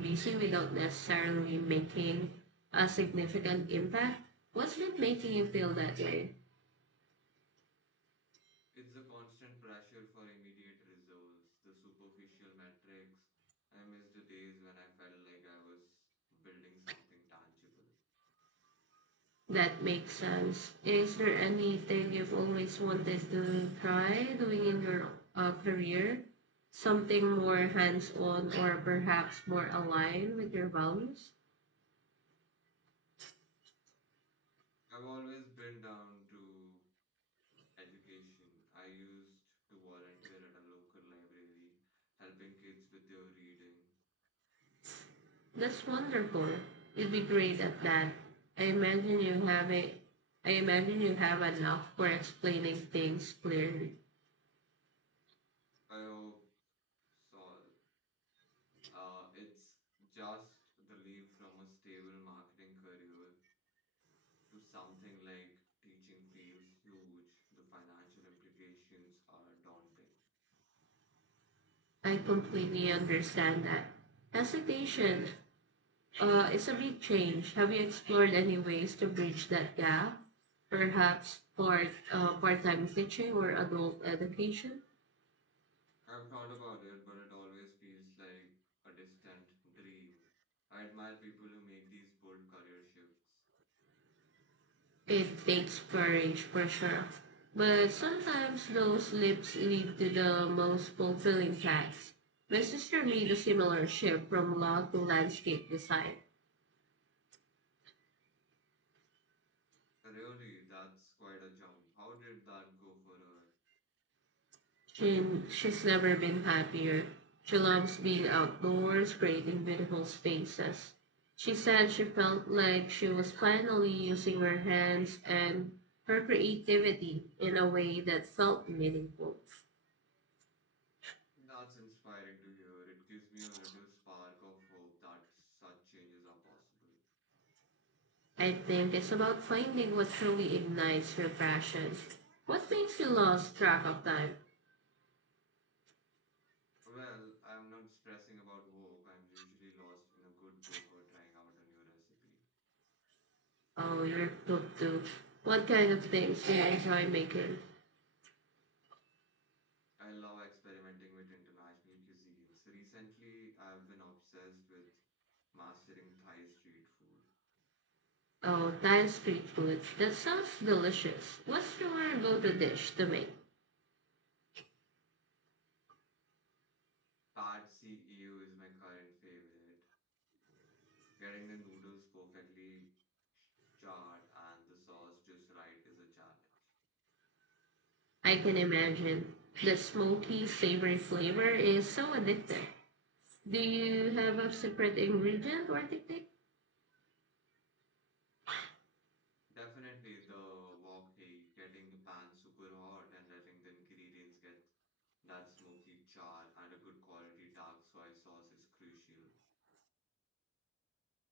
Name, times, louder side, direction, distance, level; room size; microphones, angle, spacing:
voice 1, 0.0-2.4 2.7-4.3 4.5-6.3 19.5-26.3 26.7-31.3 33.2-33.3 44.8-45.1 45.5-50.0 50.4-54.0 72.0-74.0 74.3-75.4 76.1-80.2 80.7-84.8 95.1-102.1 102.5-106.2 114.9-120.9 121.4-125.7 126.1-129.4 131.0-131.1 138.4-142.2 142.5-144.4 150.7-150.8 153.8-157.8 168.4-173.4 188.2-192.8 193.4-196.3 198.5-198.7, right 3 dB, 80° right, 0.9 m, -33 dB
voice 2, 8.7-13.3 13.7-16.1 16.3-17.9 34.9-36.8 37.8-41.8 42.2-43.9 55.9-56.5 57.2-57.7 58.9-63.4 64.5-70.1 86.1-88.5 88.8-90.2 90.7-93.4 110.0-113.5 131.4-137.0 146.8-152.4 160.0-165.0 165.5-167.3 177.3-179.8 181.2-182.9 183.3-183.5 183.8-186.5 199.5-204.6 205.2-209.3, equal, 60° left, 7.5 m, -57 dB
12.5 x 6.8 x 5.9 m
head